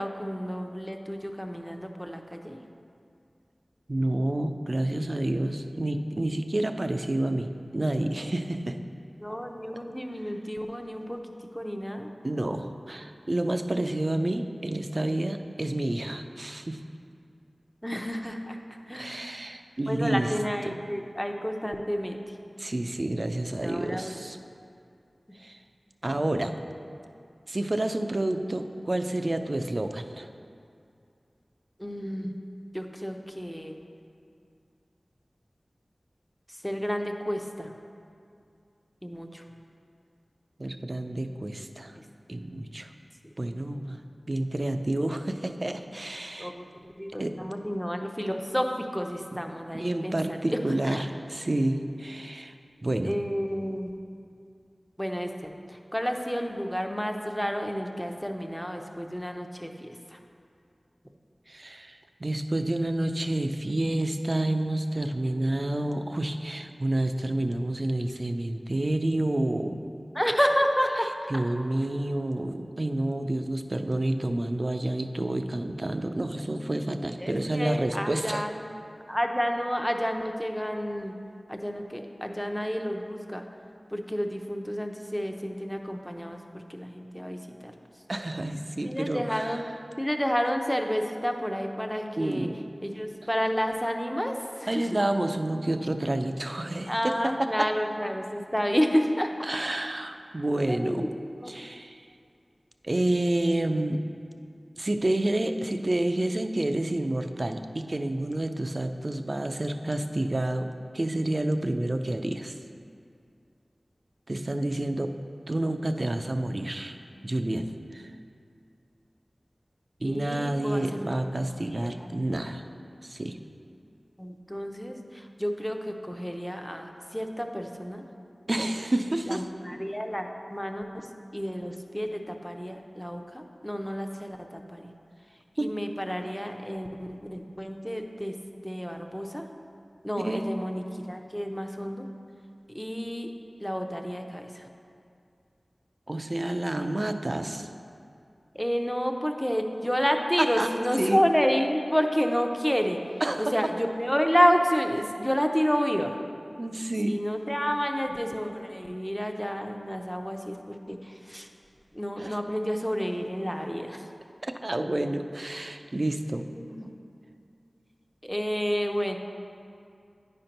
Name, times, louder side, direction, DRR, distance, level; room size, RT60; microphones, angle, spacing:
voice 1, 0.0-2.6 9.2-11.2 11.5-12.1 17.8-18.6 18.9-19.6 19.9-22.2 23.6-24.2 31.8-32.4 32.7-33.8 36.5-37.7 39.0-39.4 42.0-42.1 43.2-43.5 46.4-46.6 47.0-51.0 53.0-53.9 55.0-60.2 70.1-71.1 77.2-78.7 79.1-81.1 81.5-83.4 83.9-87.7 88.8-89.6 90.0-92.5 92.8-94.9 96.9-99.5 100.7-101.1 101.4-101.5 120.0-121.1 121.6-122.1 124.2-128.1 129.3-131.1 131.3-134.9 135.6-138.3 138.6-139.5 140.0-142.1 142.7-143.3 143.6-144.7 146.5-147.0 148.5-153.0 153.4-156.2 157.0-161.5 161.9-164.1 166.6-166.9 168.2-169.2, equal, 5° left, 4 dB, 0.6 m, -30 dB
voice 2, 3.9-8.8 12.2-16.8 18.9-20.3 20.7-20.8 22.6-24.4 25.4-25.6 26.0-26.6 27.5-30.3 40.6-42.0 42.3-42.9 43.4-46.5 47.2-47.4 49.7-52.5 52.8-53.2 61.5-69.8 71.3-78.4 88.1-89.6 92.2-92.6 94.7-97.5 99.5-101.1 101.5-102.1 102.8-104.0 104.8-110.7 110.9-112.6 114.3-115.2 115.5-117.0 117.2-118.1 120.0-122.6 123.0-123.4 128.5-129.4 135.6-135.7 140.2-140.5 146.1-147.7 150.4-150.7 151.0-151.2 153.2-153.5 156.6-157.2 162.2-162.4 164.4-166.5, right 1 dB, 45° right, 7 dB, 0.4 m, -29 dB
9.6 x 4.4 x 5.2 m, 2.4 s
wide cardioid pair, 55°, 0 cm